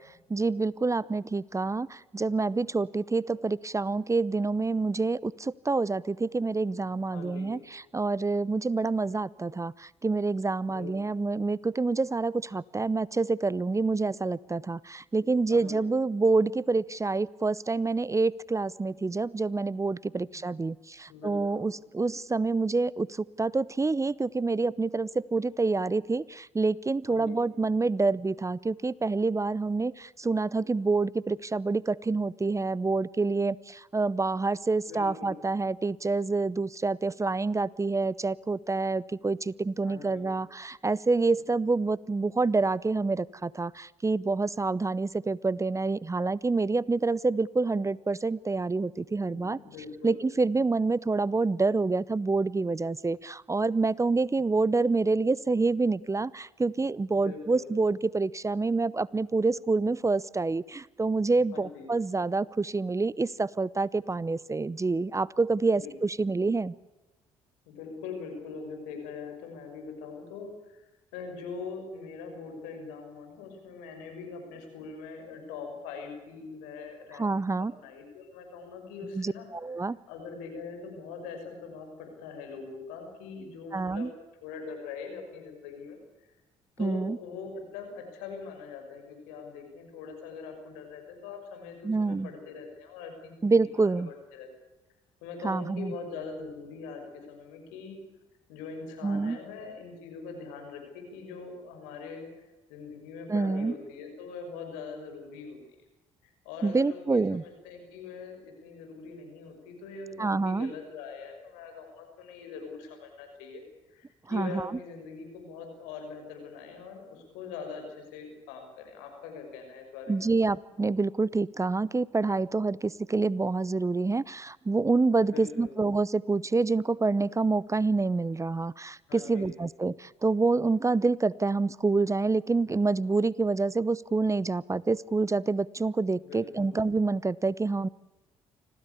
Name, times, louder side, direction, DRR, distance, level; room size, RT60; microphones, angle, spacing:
voice 1, 0.3-49.6 50.0-66.7 77.1-77.7 79.1-80.0 83.7-84.1 86.8-87.2 91.8-92.3 93.4-94.1 95.4-95.9 99.0-99.4 103.3-103.7 106.6-107.4 110.2-110.7 114.3-114.7 120.1-137.9, right 3 dB, 20° right, 22 dB, 0.7 m, -27 dB
voice 2, 7.1-7.6 10.7-10.9 15.5-15.9 20.3-20.4 21.1-21.7 27.1-27.3 34.9-35.3 39.8-40.2 49.2-50.2 57.1-57.6 61.5-61.9 65.7-65.9 67.7-70.8 71.1-79.5 79.8-84.1 84.4-86.0 86.8-94.5 95.2-98.0 98.5-105.6 106.4-113.6 113.9-120.3 125.2-125.7 129.1-129.5 136.2-136.7, left 5 dB, 85° left, 4 dB, 6.2 m, -42 dB
26.0 x 16.5 x 8.4 m, 1.1 s
hypercardioid pair, 55°, 14 cm